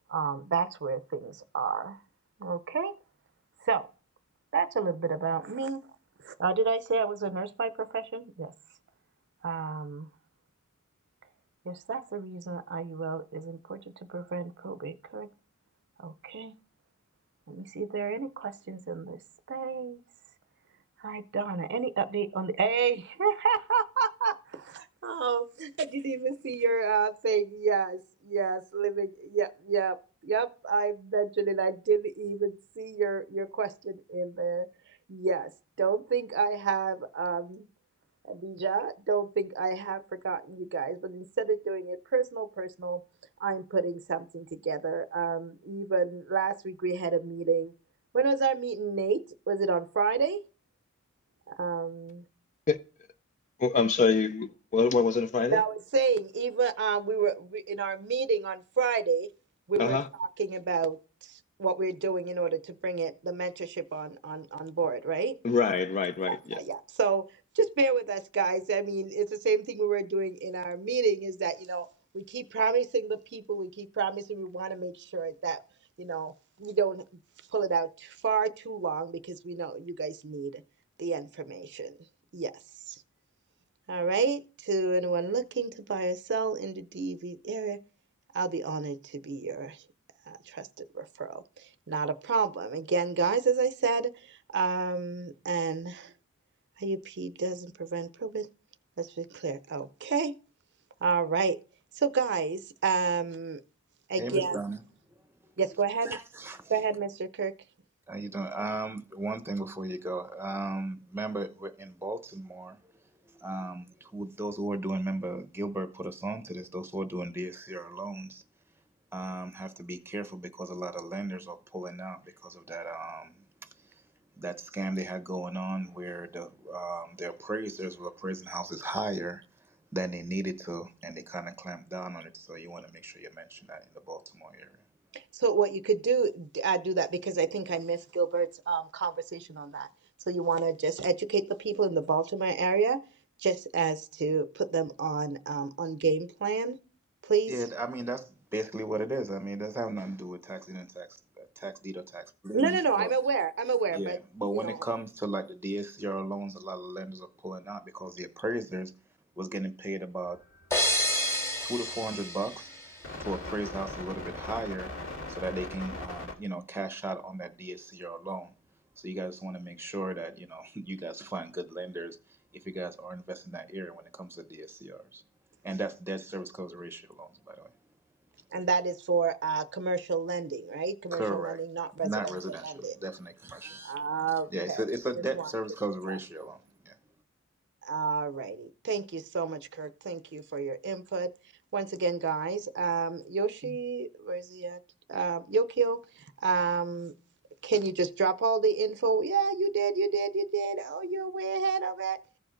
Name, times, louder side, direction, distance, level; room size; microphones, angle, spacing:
voice 1, 0.1-2.0 2.4-2.9 3.6-3.8 4.5-5.8 6.2-8.5 9.4-10.1 11.7-13.8 14.1-15.3 16.0-16.5 17.5-19.2 19.5-20.0 21.0-30.0 30.2-34.7 35.1-35.5 35.8-37.6 38.3-43.0 43.4-47.7 48.1-49.2 49.5-50.4 51.6-52.2 55.5-59.3 59.7-61.0 61.6-65.3 66.3-67.2 67.6-71.9 72.1-75.6 76.0-76.3 76.6-77.0 77.5-80.6 81.0-81.9 82.3-82.5 82.9-83.0 83.9-87.8 88.3-89.8 90.3-90.7 90.9-91.4 91.9-96.1 96.8-98.5 99.0-100.3 101.0-101.6 102.0-103.6 104.1-104.6 105.6-106.2 106.7-107.5 135.1-139.9 140.3-143.0 143.4-146.8 147.2-147.5 152.5-154.2 154.6-154.8 178.5-182.3 182.6-182.9 183.8-184.8 185.3-185.5 186.1-186.2 187.8-191.3 191.7-194.8 195.1-196.0 196.4-197.1 197.6-202.2, right 5 dB, 55° right, 0.6 m, -29 dB
voice 2, 53.6-55.6 59.8-60.0 65.4-66.4, left 4 dB, 35° left, 0.5 m, -25 dB
voice 3, 104.1-104.8 105.4-105.5 106.0-106.7 108.1-112.9 113.4-118.4 119.1-123.7 124.4-129.4 129.9-134.8 147.5-151.1 151.4-153.1 153.9-158.9 159.4-160.4 160.8-162.7 163.2-164.9 165.3-168.5 169.0-172.2 172.5-175.2 175.6-177.7 181.1-181.6 182.0-184.0 184.5-186.9, right 2 dB, 10° right, 0.8 m, -36 dB
sound 1, 160.2-160.7 161.8-161.9 163.0-166.3, left 2 dB, 65° left, 2.4 m, -39 dB
sound 2, 160.7-163.5, equal, 15° left, 2.0 m, -30 dB
14.5 x 5.0 x 3.8 m
head